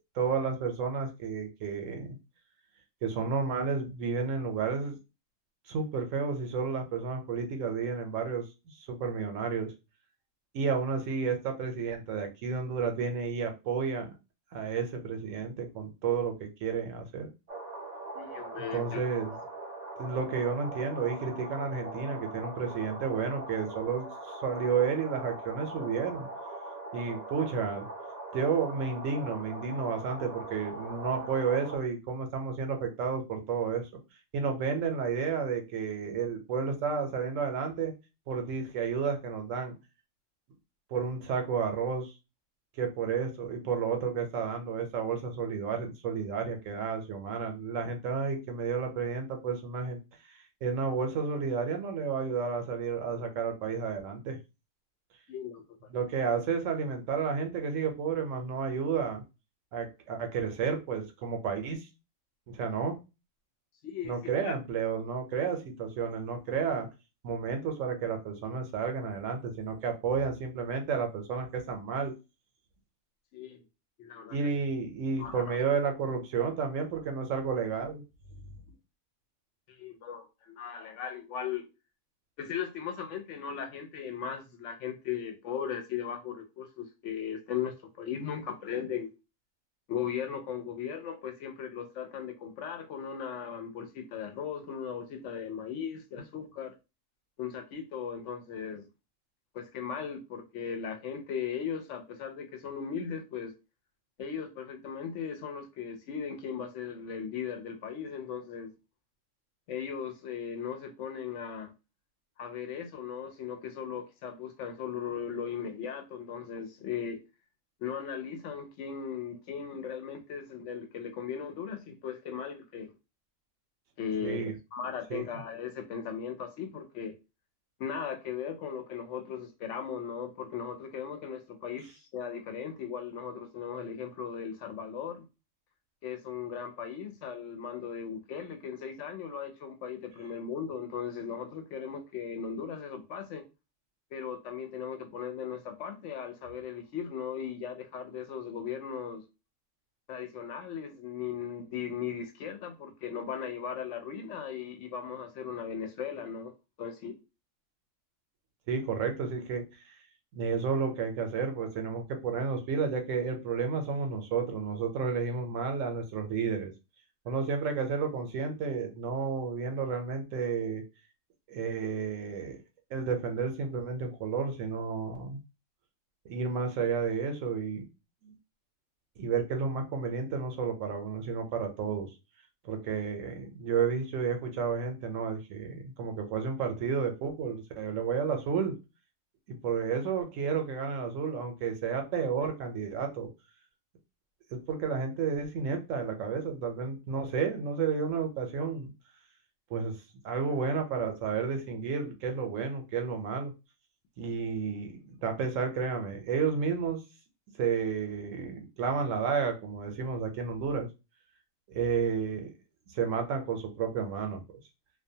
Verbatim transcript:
Todas las personas que, que, que son normales viven en lugares súper feos y solo las personas políticas viven en barrios súper millonarios. Y aún así, esta presidenta de aquí de Honduras viene y apoya a ese presidente con todo lo que quiere hacer. Sí, hombre, es que Entonces, lo que yo no entiendo, y critican a Argentina, que tiene un presidente bueno, que solo salió él y las acciones subieron. Y pucha, yo me indigno, me indigno bastante porque no apoyo eso y cómo estamos siendo afectados por todo eso. Y nos venden la idea de que el pueblo está saliendo adelante por disque ayudas que nos dan, por un saco de arroz, que por eso y por lo otro que está dando esa bolsa solidaria, solidaria que da Xiomara. La gente ay, que me dio la presidenta, pues una, gen- una bolsa solidaria no le va a ayudar a salir, a sacar al país adelante. sí, no, Lo que totalmente. hace es alimentar a la gente que sigue pobre, más no ayuda a, a crecer, pues, como país. O sea, no, Sí, no sí, crea empleos, no crea situaciones, no crea momentos para que las personas salgan adelante, sino que apoyan simplemente a las personas que están mal. sí, y la verdad Y, que sí. y por medio de la corrupción también, porque no es algo legal. Sí, pero es nada legal, igual, pues sí, lastimosamente, ¿no? La gente, más la gente pobre, así de bajos recursos que está en nuestro país, nunca aprenden gobierno con gobierno, pues siempre los tratan de comprar con una bolsita de arroz, con una bolsita de maíz, de azúcar, un saquito, entonces, pues qué mal, porque la gente, ellos, a pesar de que son humildes, pues ellos perfectamente son los que deciden quién va a ser el líder del país, entonces ellos eh, no se ponen a, a ver eso, ¿no? Sino que solo quizás buscan solo lo, lo inmediato, entonces eh, no analizan quién, quién realmente es el que le conviene a Honduras y pues qué mal que, que Sí, Mara sí, tenga ese pensamiento así, porque nada que ver con lo que nosotros esperamos, ¿no? Porque nosotros queremos que nuestro país sea diferente, igual nosotros tenemos el ejemplo de El Salvador, que es un gran país al mando de Bukele, que en seis años lo ha hecho un país de primer mundo. Entonces nosotros queremos que en Honduras eso pase, pero también tenemos que poner de nuestra parte al saber elegir, ¿no? Y ya dejar de esos gobiernos tradicionales ni, ni, ni de izquierda porque nos van a llevar a la ruina y, y vamos a hacer una Venezuela, ¿no? Entonces sí, sí, correcto. Así que eso es lo que hay que hacer, pues tenemos que ponernos pilas, ya que el problema somos nosotros. Nosotros elegimos mal a nuestros líderes. Uno siempre hay que hacerlo consciente, no viendo realmente eh, el defender simplemente un color, sino ir más allá de eso y, y ver qué es lo más conveniente no solo para uno, sino para todos. Porque yo he visto y he escuchado gente, ¿no? De que como que fuese un partido de fútbol, o sea, yo le voy al azul y por eso quiero que gane el azul, aunque sea peor candidato. Es porque la gente es inepta de la cabeza, tal vez, no sé, no se le dio una educación, pues algo buena para saber distinguir qué es lo bueno, qué es lo malo. Y da pesar, créame, ellos mismos se clavan la daga, como decimos aquí en Honduras, eh, se matan con su propia mano, pues.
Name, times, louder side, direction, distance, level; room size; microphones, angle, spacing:
voice 1, 0.1-2.2 3.0-5.0 5.7-9.7 10.5-14.2 14.5-17.3 18.7-19.3 20.0-26.3 26.9-27.9 28.3-33.8 34.3-37.9 38.3-39.7 40.9-42.1 42.8-50.0 50.3-54.4 55.9-59.2 59.7-61.9 62.5-63.0 64.0-66.9 67.2-72.1 74.3-78.0 124.2-124.5 125.1-125.2 158.7-159.7 160.4-166.7 167.3-170.8 171.5-172.6 172.9-175.4 176.3-177.9 178.2-178.3 179.2-182.1 182.6-188.8 189.5-193.3 194.5-198.9 199.7-200.0 200.2-203.5 204.2-207.0 207.6-210.9 211.7-212.5 212.9-214.4, right 5 dB, 80° right, 1.0 m, -31 dB
sound 1, 17.5-31.8, right 2 dB, 55° right, 0.4 m, -41 dB
voice 2, 18.1-19.0 55.3-55.6 63.8-64.1 64.4-64.5 73.3-73.6 74.0-74.4 75.2-75.6 79.7-81.6 82.4-89.1 89.9-96.7 97.4-98.8 99.5-103.5 104.2-108.7 109.7-111.7 112.4-117.2 117.8-122.9 124.0-127.1 127.8-135.3 136.0-143.4 144.1-149.2 150.1-156.5 156.8-157.1, left 7 dB, 75° left, 0.9 m, -37 dB
2.5 x 2.2 x 2.7 m
omnidirectional pair, 1.3 m